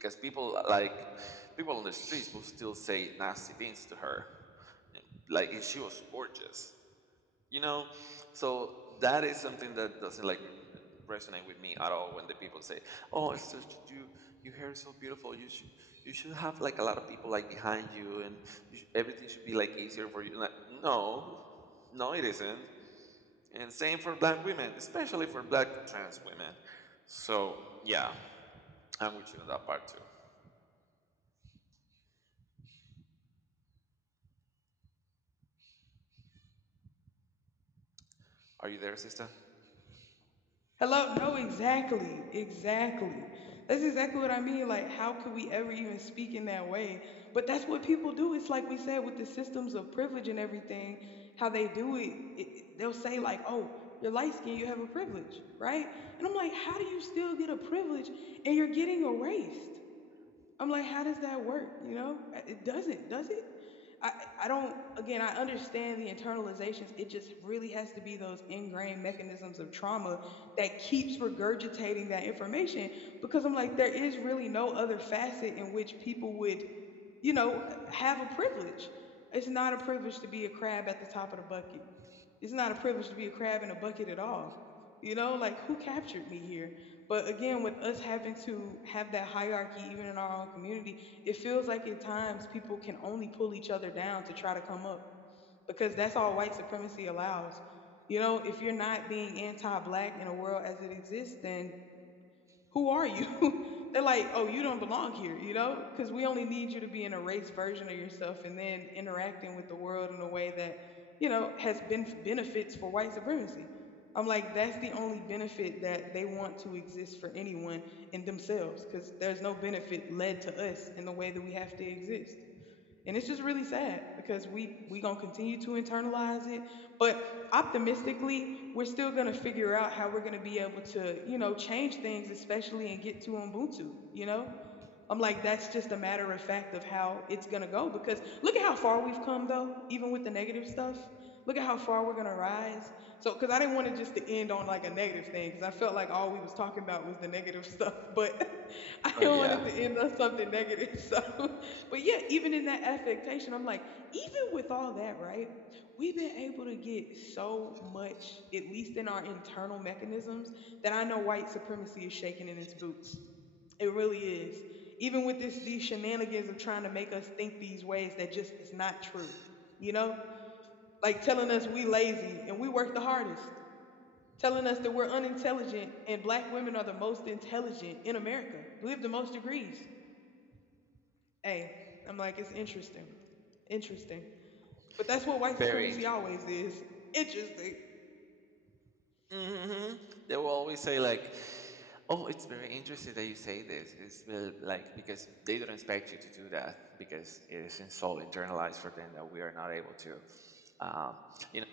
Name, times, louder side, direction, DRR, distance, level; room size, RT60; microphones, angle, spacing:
voice 1, 0.0-4.3 4.6-4.8 5.1-6.7 7.5-10.4 11.1-21.4 21.9-22.7 23.0-23.2 23.5-27.6 27.8-28.3 29.0-30.0 32.7-32.8 38.6-39.4 39.9-40.1 82.1-82.2 149.2-149.6 151.7-151.8 163.0-163.2 165.5-165.7 169.2-169.5 184.9-185.1 185.6-186.0 189.3-190.0 190.3-196.7 197.1-201.6, right 4 dB, 20° right, 13 dB, 0.5 m, -38 dB
voice 2, 40.8-52.5 52.8-53.7 54.0-59.7 60.6-63.4 64.0-76.7 77.2-78.9 79.3-81.8 82.4-84.5 85.0-95.0 95.8-97.5 98.1-101.7 102.7-110.7 111.2-113.7 114.1-117.8 118.1-122.2 123.1-127.2 127.5-128.5 128.7-134.5 135.1-141.1 141.5-153.8 154.1-163.2 163.8-164.6 165.0-169.3 169.8-170.1 171.0-173.5 174.4-179.8 181.4-181.7 182.0-183.1 183.7-184.2 185.1-186.8 187.1-187.8, left 6 dB, 35° left, 11 dB, 0.7 m, -35 dB
18.0 x 6.8 x 7.4 m, 2.4 s
cardioid pair, 110°, 17 cm